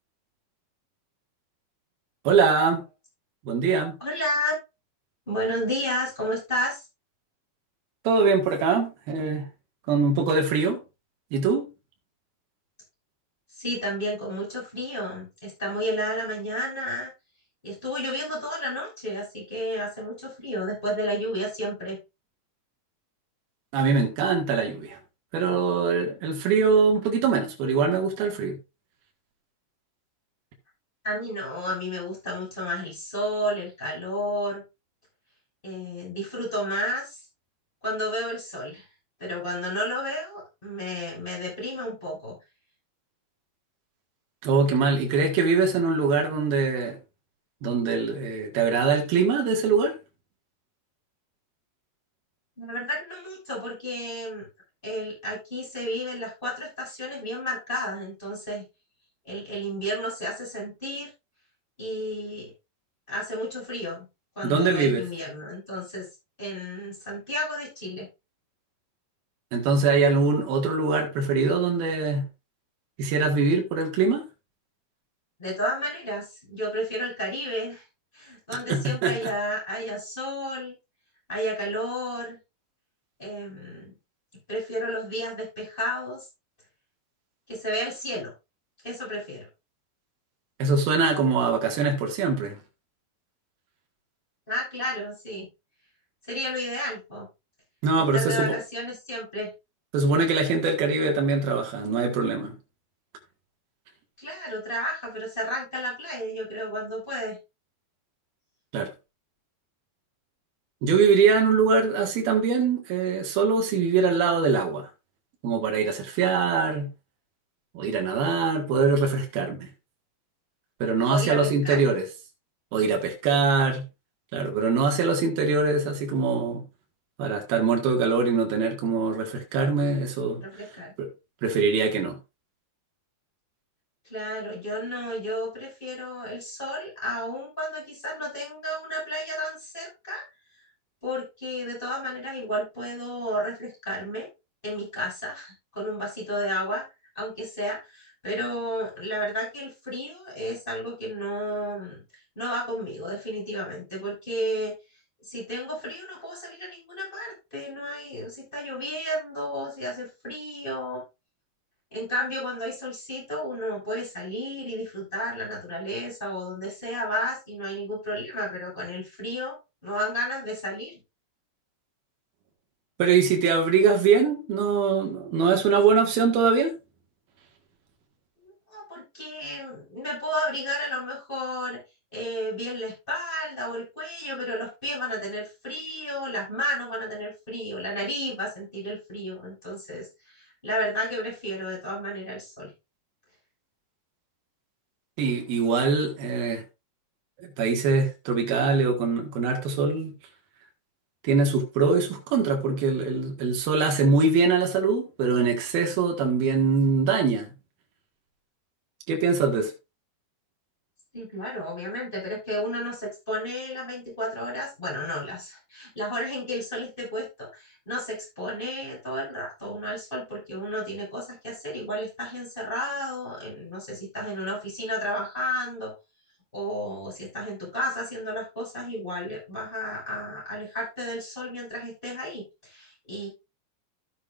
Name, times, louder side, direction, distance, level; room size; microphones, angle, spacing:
voice 1, 2.2-2.8 3.4-4.0 8.0-9.5 9.9-10.8 11.3-11.7 23.7-25.0 25.3-28.6 44.4-47.0 47.6-50.0 64.4-65.0 69.5-72.3 73.0-74.3 78.7-79.3 90.6-92.6 97.8-98.6 99.9-102.5 108.7-108.9 110.8-114.9 115.4-116.9 117.7-119.7 120.8-122.0 122.7-123.8 124.3-126.6 127.2-130.4 131.0-131.1 131.4-132.2 173.0-176.7 195.2-196.6 197.4-200.1 201.2-207.5 209.1-209.7, right 4 dB, 65° right, 3.3 m, -23 dB
voice 2, 4.0-4.5 5.3-6.8 13.5-17.1 17.6-22.0 31.0-34.6 35.6-37.2 37.8-38.8 39.2-42.4 52.6-54.5 54.8-58.7 59.2-61.1 61.8-62.5 63.1-64.0 64.4-66.1 66.4-68.1 75.4-77.8 78.1-80.7 81.3-82.4 83.2-83.9 84.5-86.3 87.5-88.3 88.8-89.5 94.5-95.5 96.3-97.3 98.1-99.5 104.2-107.4 121.1-121.8 130.4-130.9 134.1-140.2 141.0-144.3 144.6-146.8 147.1-152.0 152.3-154.7 155.2-161.0 161.9-169.6 169.8-171.0 178.4-181.8 182.1-192.7 211.1-225.9 226.5-233.3, equal, 10° left, 6.3 m, -32 dB
13.5 x 8.2 x 2.5 m
omnidirectional pair, 5.1 m